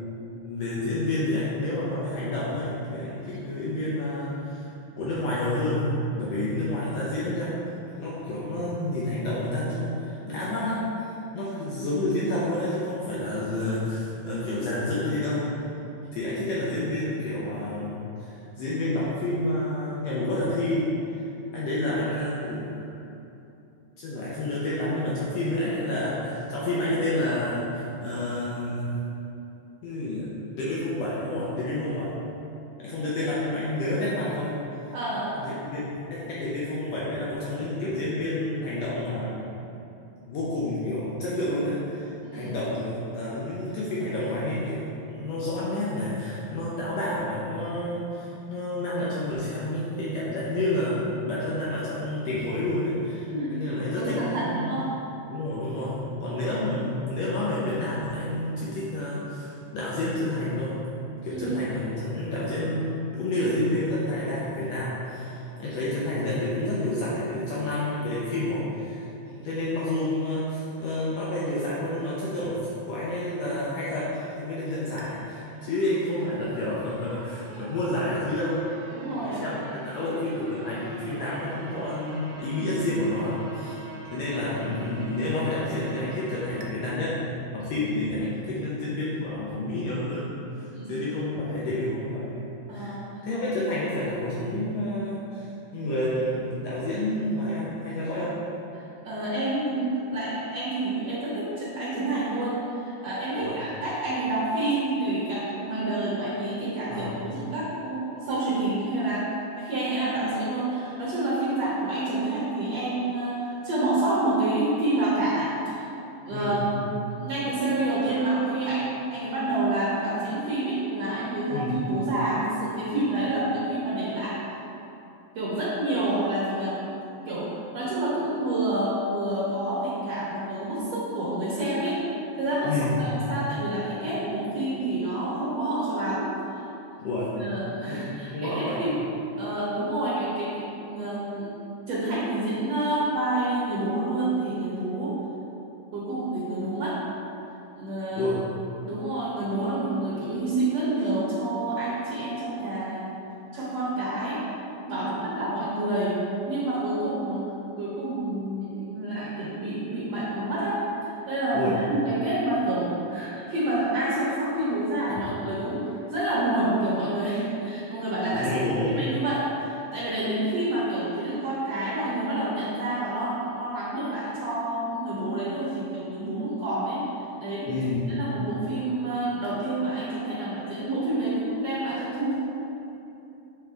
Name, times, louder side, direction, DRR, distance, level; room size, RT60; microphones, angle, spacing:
voice 1, 0.4-4.7 5.0-7.5 8.0-15.5 16.1-21.2 21.5-22.8 24.0-29.0 29.8-32.1 32.8-34.5 35.4-39.3 40.3-42.1 42.3-54.8 55.3-60.8 61.2-69.0 69.4-78.6 79.2-83.8 84.1-87.2 87.5-90.3 90.6-98.4 103.4-103.6 106.9-107.1 116.3-116.7 121.5-121.8 132.6-133.1 137.0-137.3 137.9-138.8 148.1-148.4 161.5-161.7 168.3-169.0 177.7-178.1, left 1 dB, 90° left, -7 dB, 1.4 m, -29 dB
voice 2, 34.9-35.3 42.2-42.5 53.3-53.5 53.9-54.9 61.3-61.6 65.6-65.8 78.9-79.4 87.6-87.9 90.7-90.9 92.7-93.1 98.8-109.2 109.6-115.9 116.3-116.9 117.2-124.4 125.3-126.8 127.2-132.0 132.4-132.7 133.0-136.6 137.3-139.0 139.4-141.5 141.9-145.1 145.9-147.0 147.7-148.2 148.8-153.1 153.5-154.4 154.9-156.2 156.5-157.4 157.8-160.8 161.3-168.6 168.9-177.0 177.4-177.7 178.1-182.3, right 1 dB, 65° right, -8 dB, 1.7 m, -28 dB
sound 1, 75.0-86.7, right 3 dB, 80° right, 1.9 m, -44 dB
7.9 x 3.8 x 3.4 m, 2.8 s
omnidirectional pair, 4.0 m